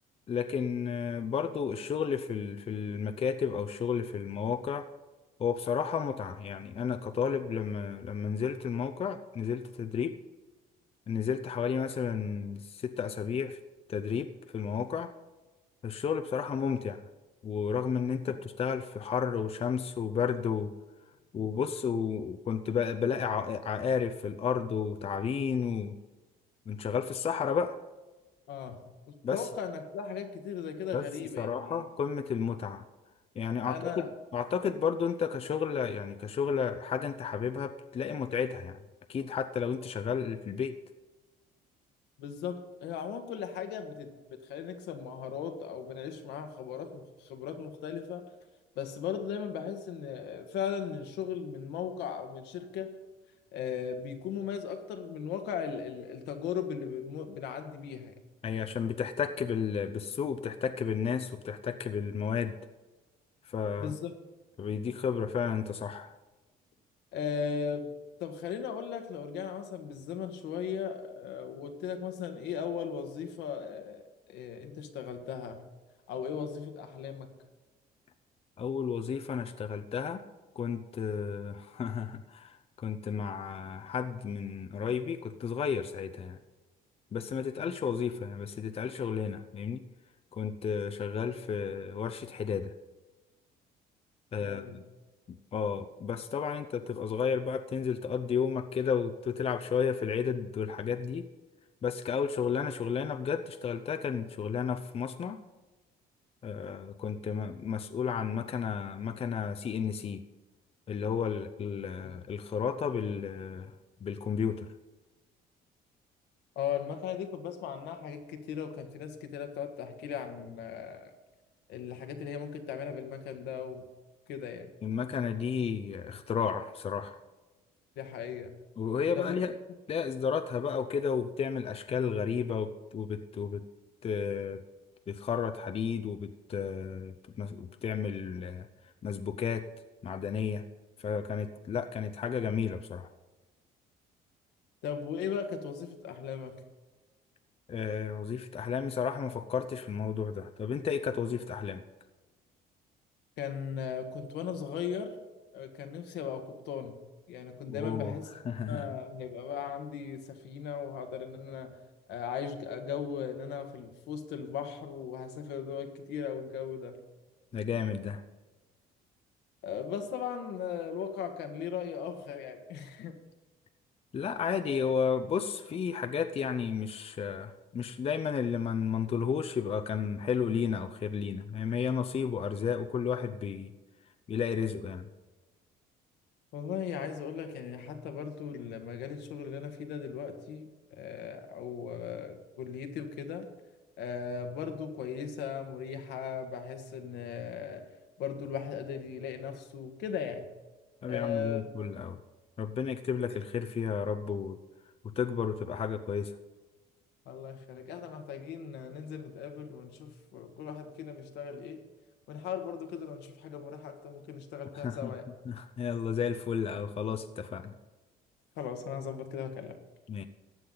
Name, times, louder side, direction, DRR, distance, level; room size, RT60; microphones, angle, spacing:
voice 1, 0.3-4.9 5.4-10.2 11.1-13.6 13.9-15.1 15.8-17.0 17.4-20.7 21.3-26.0 26.7-27.8 29.2-29.5 30.9-31.0 31.4-32.8 33.4-38.8 39.1-40.7 58.4-62.6 63.4-63.9 64.6-66.1 78.6-80.2 80.6-86.4 87.1-89.8 90.3-92.7 94.3-94.8 95.5-101.3 101.8-105.4 106.4-110.2 110.9-113.7 114.0-114.7 124.8-127.2 128.8-129.5 129.9-133.6 134.0-134.6 135.1-138.7 139.0-139.6 140.0-140.6 141.0-143.1 147.7-151.8 157.7-158.1 158.4-158.9 167.5-168.2 174.1-183.7 184.3-185.1 201.0-202.2 202.6-204.6 205.0-206.3 214.7-215.1 215.5-217.7 220.1-220.2, left 7 dB, 35° left, 8 dB, 0.6 m, -32 dB
voice 2, 28.5-31.8 33.7-34.1 42.2-48.2 48.7-52.9 53.5-58.1 63.8-64.1 67.1-67.9 68.2-75.6 76.1-77.3 87.6-87.7 94.4-94.8 112.0-112.2 116.5-121.1 121.7-123.9 124.3-124.7 128.0-128.5 129.1-129.4 144.8-146.6 153.4-155.1 155.5-157.0 157.3-158.2 158.7-161.8 162.1-167.0 169.6-173.1 186.5-193.5 194.0-197.9 198.2-200.5 201.0-201.6 207.2-211.8 212.3-215.3 218.6-219.8, left 7 dB, 80° left, 6 dB, 1.5 m, -37 dB
15.0 x 9.2 x 4.0 m, 1.2 s
cardioid pair, 110°, 17 cm